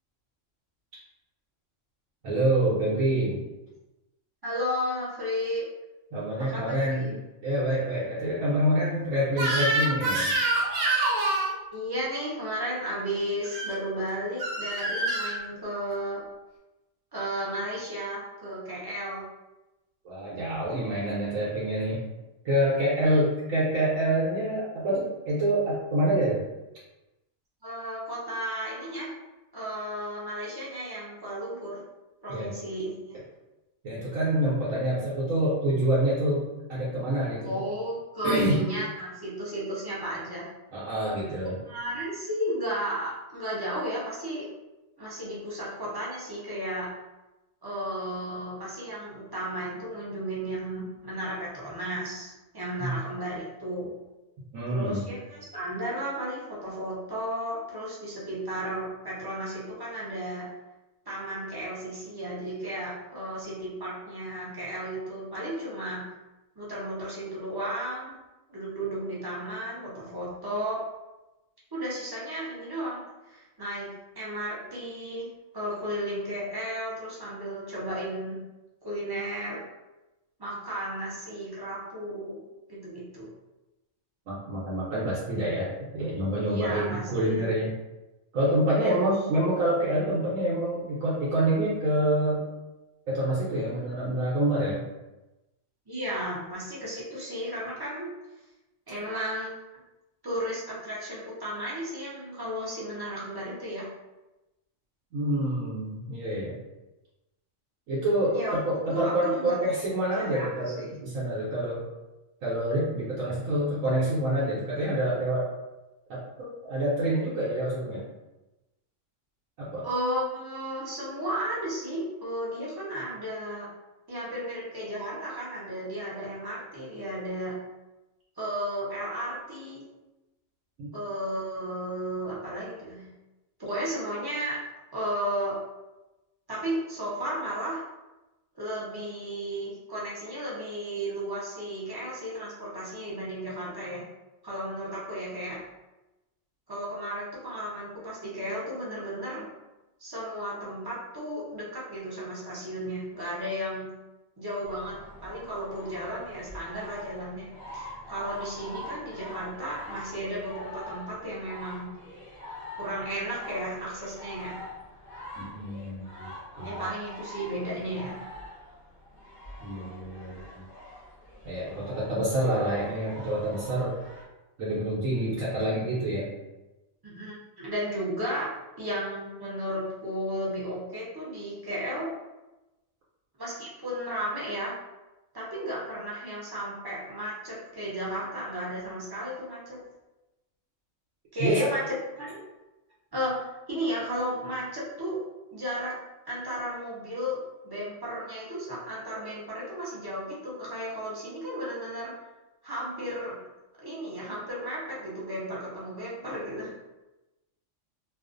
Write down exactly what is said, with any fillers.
Halo, Febri. Halo, Nofri. Kabarnya Apa kabar kemarin, nih? ya baik-baik. Katanya kabar kemarin traveling-traveling nih. Iya nih, kemarin abis baru balik dari main ke eh, Malaysia, ke K L. Wah, jauh nih mainannya travelingnya nih. Ke K L, ke K L-nya apa tuh? Itu ah, kemana aja tuh? Eh, kota ininya, eh Malaysianya yang Kuala Lumpur, Ya, provinsi ininya. ya itu kan yang pertanyaan aku tuh tujuannya tuh ada kemana gitu. Oh, ke ininya, ke situs-situsnya apa aja? Ah, ah, gitu. Kemarin sih nggak nggak jauh ya, pasti masih di pusat kotanya sih, kayak eh pasti yang utama itu ngunjungin yang Menara Petronas, yang Menara Kembar itu. Terus Hmm. ya standar lah paling foto-foto. Terus di sekitar Petronas itu kan ada Taman K L C C ya, jadi kayak eh, City Parknya K L gitu. Paling cuma muter-muter situ doang, duduk-duduk di taman, foto-foto. Udah sisanya ini doang. Naik M R T eh, keliling K L terus sambil cobain kuliner, makan nasi kerapu gitu-gitu. Mak- Makan-makan pasti dah ya. Ya, Iya, nyoba-nyobain pasti. kulinernya. Kalau tempatnya emang, Terus memang kalau K L tempatnya emang ikon ikoniknya ke Petronas itu ya, Menara, Menara Kembar ya. iya, pasti ke situ sih karena kan emang turis attraction utamanya sih yang kalau si Menara Kembar itu ya. Hmm, iya iya. Itu Ya terko- waktu itu tempat aku kon- juga koneksi pengen mana aja tuh sarapan kalau sih. di sana tuh kalau kalau di Petronas itu terkoneksi kemana aja tuh katanya ada lewat apa tuh ada train juga ya lewat situ ya apa Oh, semua ada sih. Oh, dia kan ada ya hampir mirip kayak Jakarta kan ada dia ada M R T, dia ada eh, L R T, eh apa lagi tuh ya? Pokoknya semuanya eh tapi so far malah lebih koneksinya lebih luas sih K L sih transportasinya dibanding Jakarta ya. Kalau menurut aku ya kayak kalau kemarin tuh pengalamanku pas di K L tuh bener-bener semua tempat tuh dekat gitu sama stasiunnya. Nggak ada yang jauh banget. Paling kalaupun jalan ya standar lah jalannya. Kalau di sini kan di Jakarta masih ada beberapa tempat yang memang kurang enak ya aksesnya ya. Hmm, gitu. Ya paling itu sih bedanya ya. Iya iya iya iya. Kayak di kota-kota besar lah layaknya kota-kota besar gedung-gedung tinggi pencakar langit gitu ya. Mm-mm. Dan juga yang menurutku lebih oke tuh di K L meskipun rame ya, tapi nggak pernah yang sampai macet kayak Jakarta. Nggak ada sama sekali tuh macet. Dia Kayaknya se- macet kan. Eh, ini ya kalau macet tuh jarak antara mobil bempernya itu sa- antar bemper itu masih jauh gitu. Nggak kayak kalau di sini kan bener-bener hampir ini ya hampir mepet gitu bemper ketemu bemper gitu.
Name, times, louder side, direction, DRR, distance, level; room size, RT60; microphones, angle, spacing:
voice 1, 2.2-3.4 6.1-10.4 20.0-22.0 22.4-26.4 32.3-32.5 33.8-37.6 38.2-38.6 40.7-41.6 52.8-52.9 54.5-55.1 84.3-87.7 88.3-92.4 93.1-94.8 105.1-106.5 107.9-111.8 112.4-115.5 116.1-118.1 119.6-119.9 130.8-130.9 165.4-166.3 166.6-166.8 169.6-170.6 171.4-173.9 174.6-176.3 191.4-191.7, right 1 dB, 90° right, -8 dB, 1.1 m, -27 dB
voice 2, 4.4-5.6 6.4-6.7 11.7-16.2 17.1-19.2 27.6-29.1 29.5-31.8 32.2-33.2 37.4-40.5 41.6-44.5 45.0-46.9 47.6-53.9 54.7-60.5 61.1-66.1 66.6-68.2 68.5-70.8 71.7-73.9 74.1-75.3 75.5-78.4 78.8-79.6 80.4-82.4 82.7-83.3 86.4-87.6 88.7-88.9 95.9-98.1 98.9-99.5 100.2-103.9 108.3-108.5 108.9-109.8 110.2-110.9 119.8-123.7 124.1-127.6 128.4-129.8 130.9-133.1 133.6-134.6 134.9-135.6 136.5-137.8 138.5-144.0 144.4-145.6 146.7-149.5 150.0-153.9 154.4-155.0 155.2-157.5 157.7-161.9 162.8-164.6 166.6-168.2 177.0-178.5 178.8-182.1 183.4-184.8 185.3-189.8 191.3-192.4 193.1-195.2 195.5-195.9 196.3-197.4 197.6-202.1 202.6-203.4 203.8-206.7, equal, 35° right, -7 dB, 0.3 m, -34 dB
Crying sobbing / Screech, 9.3-11.5 13.4-13.7 14.4-15.4, right 2 dB, 65° right, 0.8 m, -26 dB
sound 1, 154.6-174.2, left 1 dB, 55° left, 0.7 m, -44 dB
2.4 x 2.3 x 2.4 m, 1.0 s
omnidirectional pair, 1.4 m